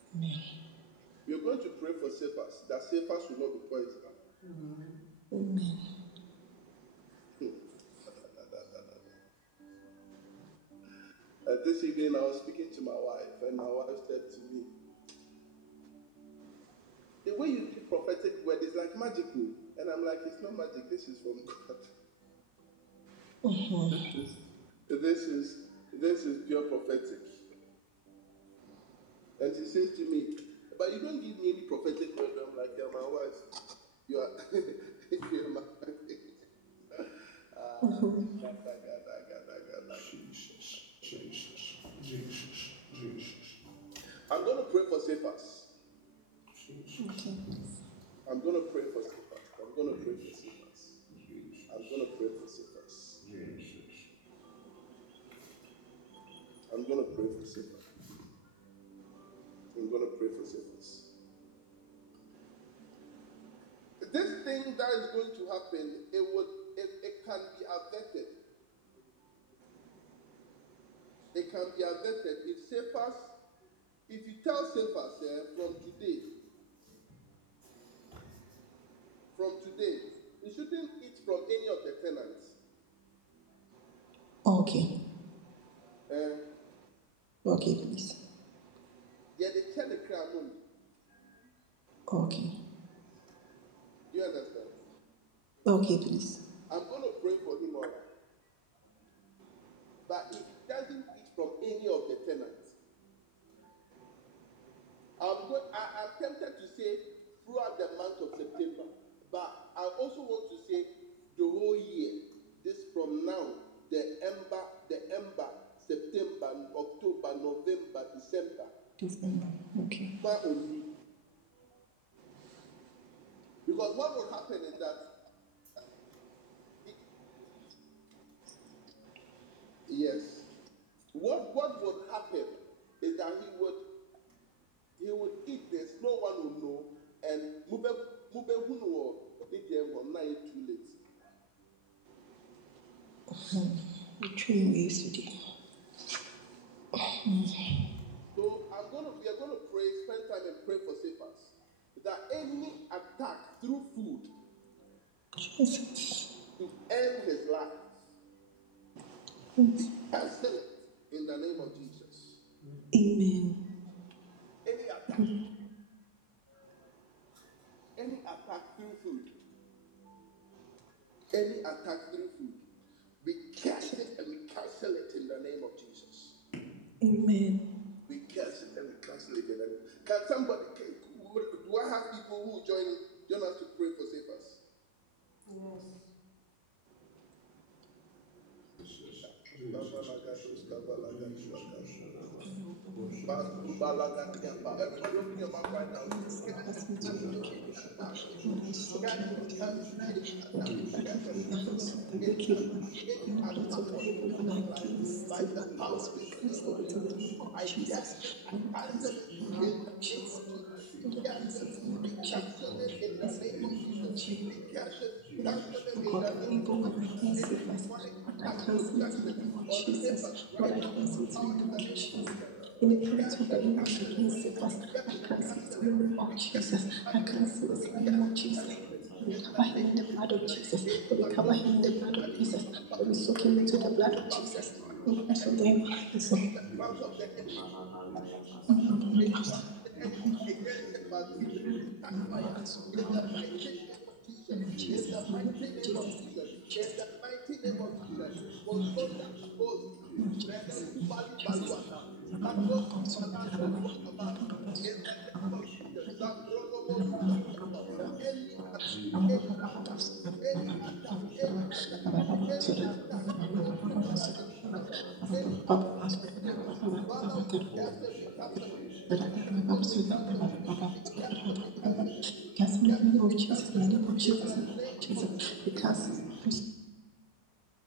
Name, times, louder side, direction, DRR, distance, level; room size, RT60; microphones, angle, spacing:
voice 1, 0.1-0.6 5.3-6.0 8.0-8.1 23.4-24.2 37.8-38.3 47.0-47.6 56.3-56.4 84.4-85.0 87.4-88.2 92.1-92.6 95.7-96.4 119.0-120.2 122.4-122.7 125.8-125.9 128.5-128.6 142.5-142.6 143.3-145.6 145.9-148.4 155.3-156.6 159.0-160.1 162.9-163.6 165.2-165.3 177.0-177.6 192.4-192.7 193.0-193.4 195.7-196.3 196.7-197.4 198.1-198.9 199.2-201.0 201.3-201.8 202.1-205.1 205.4-205.5 205.9-206.0 206.4-206.5 207.0-207.3 207.7-207.9 208.2-209.0 209.4-209.7 210.0-210.2 211.0-211.1 211.8-212.4 213.2-213.3 213.6-214.4 215.4-215.6 216.1-217.8 218.4-220.2 220.6-222.3 222.8-224.8 225.1-225.4 225.8-228.7 229.3-232.6 233.0-234.7 235.1-236.5 237.5-237.6 238.7-239.6 240.0-240.5 241.4-241.7 242.1-243.4 244.5-245.0 245.3-245.5 245.8-246.1 247.6-248.0 248.7-249.0 250.2-250.4 251.0-251.7 252.4-253.0 253.4-253.8 254.2-254.3 255.0-255.6 256.2-256.3 256.9-257.4 258.0-258.1 258.8-259.7 260.0-260.1 260.5-260.8 261.4-264.3 264.6-266.2 266.4-267.6 269.1-270.9 271.3-272.3 272.6-274.7 275.1-276.2 276.4-276.6, right 4 dB, 80° right, 7 dB, 1.8 m, -32 dB
voice 2, 1.3-4.0 7.4-7.6 8.1-9.3 9.6-11.1 11.4-16.6 17.3-19.5 19.8-22.0 22.9-23.2 24.1-24.4 24.9-27.8 28.1-28.8 29.4-33.6 34.1-36.2 36.9-38.0 38.4-40.1 41.1-41.3 42.9-43.1 43.7-45.7 46.6-46.7 48.3-51.2 51.7-53.2 54.4-55.4 56.0-57.8 58.6-63.6 64.0-66.5 66.8-68.3 71.3-73.3 74.1-76.2 79.4-80.0 80.4-82.5 86.1-86.4 89.4-90.5 94.1-94.7 96.7-98.1 100.1-102.5 103.6-104.1 105.2-107.0 107.5-108.9 109.3-110.9 111.4-112.1 112.6-113.6 113.9-115.5 115.9-118.7 120.2-120.8 123.7-125.0 127.8-128.4 128.6-128.8 129.9-130.5 131.1-132.6 133.0-133.8 135.0-136.8 137.2-138.0 138.3-139.1 139.5-141.1 148.4-151.5 152.0-155.0 156.6-159.0 160.1-160.7 161.1-162.4 164.7-165.2 168.0-170.8 171.3-172.6 172.9-176.3 178.1-183.0 183.3-184.6 189.2-189.3 189.7-191.9 193.3-196.2 196.4-197.4 198.0-198.1 199.0-199.2 199.6-199.7 200.1-200.2 200.6-200.7 201.0-201.2 202.2-202.6 203.1-203.5 203.9-204.0 204.7-204.8 205.3-205.4 205.8-206.6 207.5-208.4 208.7-209.3 209.6-209.7 210.1-210.2 211.2-212.9 213.2-213.5 214.0-214.1 214.5-215.1 215.4-216.4 217.4-217.6 217.9-218.1 218.4-219.4 219.7-220.9 221.3-222.0 222.4-222.5 223.2-224.3 224.9-225.9 226.3-226.4 227.8-228.3 228.5-228.6 229.3-229.6 230.8-231.0 231.4-232.3 233.9-234.0 234.3-234.7 235.3-235.5 236.8-237.5 239.2-239.3 239.9-240.9 241.1-241.3 242.3-242.6 243.0-243.5 244.3-244.6 244.9-246.0 246.4-246.5 246.7-248.3 248.7-249.1 249.6-249.8 250.4-252.1 252.4-252.8 253.2-253.7 254.2-254.3 254.8-255.2 255.5-257.0 257.7-257.8 258.2-258.6 259.3-260.0 260.4-261.8 262.5-263.2 263.6-263.7 264.0-264.4 264.7-264.8 265.3-265.8 266.4-266.7 267.1-267.4 267.8-268.7 269.7-270.5 271.2-271.4 271.8-272.0 272.9-273.0 273.5-273.8 274.2-275.2, right 7 dB, 55° right, 6 dB, 0.9 m, -37 dB
voice 3, 4.4-5.0 7.1-7.2 9.1-9.2 9.6-9.8 10.9-11.1 25.9-26.0 38.8-39.0 39.6-44.1 46.0-46.1 46.5-47.7 49.1-50.5 51.1-52.1 53.2-54.6 55.3-56.0 56.7-56.8 57.1-57.2 57.8-58.3 59.0-59.5 73.6-73.7 75.6-75.9 76.8-77.0 77.6-78.4 83.3-83.6 85.5-86.0 91.1-91.4 93.1-93.5 94.0-94.2 95.6-95.7 103.5-103.7 122.7-122.8 126.8-126.9 128.9-129.1 141.2-141.3 145.8-146.1 154.8-154.9 161.5-161.9 162.6-162.9 164.3-164.4 166.5-166.9 167.3-167.7 169.1-169.2 170.9-171.4 188.8-189.3 189.5-192.5 193.0-194.0 194.5-195.4 195.6-195.9 196.2-196.5 197.0-200.1 200.6-204.2 204.6-205.0 205.7-205.9 206.2-207.7 208.4-209.4 210.3-211.0 211.3-211.4 211.7-211.8 212.7-214.7 215.2-217.1 218.4-219.1 219.6-220.0 220.6-220.9 221.3-221.5 222.1-224.5 225.3-226.5 226.9-227.4 227.9-228.0 228.3-228.4 228.9-229.0 229.3-229.7 230.0-230.1 230.4-230.7 231.3-232.4 232.8-233.2 234.0-234.2 234.5-235.8 236.6-238.7 239.9-241.5 242.2-242.9 243.1-243.4 243.7-244.0 244.4-246.7 247.1-247.2 248.0-249.5 250.1-252.6 253.3-254.4 255.5-257.4 257.6-258.1 258.8-259.8 260.5-262.3 262.6-263.2 263.7-265.5 266.3-266.4 267.6-269.8 270.4-272.2 273.6-274.2 274.4-276.4, right 1 dB, 35° right, -3 dB, 3.6 m, -48 dB
voice 4, 185.4-186.1 188.9-189.0 189.4-189.6 191.6-192.0 192.3-193.2 193.7-194.0 194.3-194.9 195.5-195.6 196.5-197.6 198.3-201.3 201.7-202.5 203.2-207.9 208.4-208.5 209.3-214.9 216.0-219.4 220.5-222.4 223.2-224.2 224.6-226.4 227.1-228.2 228.5-230.0 230.8-231.5 231.9-232.6 233.1-235.4 236.8-239.1 240.6-243.9 245.2-246.9 248.0-250.9 252.0-252.8 253.1-255.1 257.0-258.9 259.7-261.0 261.8-262.7 263.0-264.3 264.9-267.4 268.1-270.4 271.1-272.5 274.4-276.6, right 1 dB, 10° left, -4 dB, 3.3 m, -47 dB
23.0 x 8.3 x 5.5 m, 1.2 s
omnidirectional pair, 2.0 m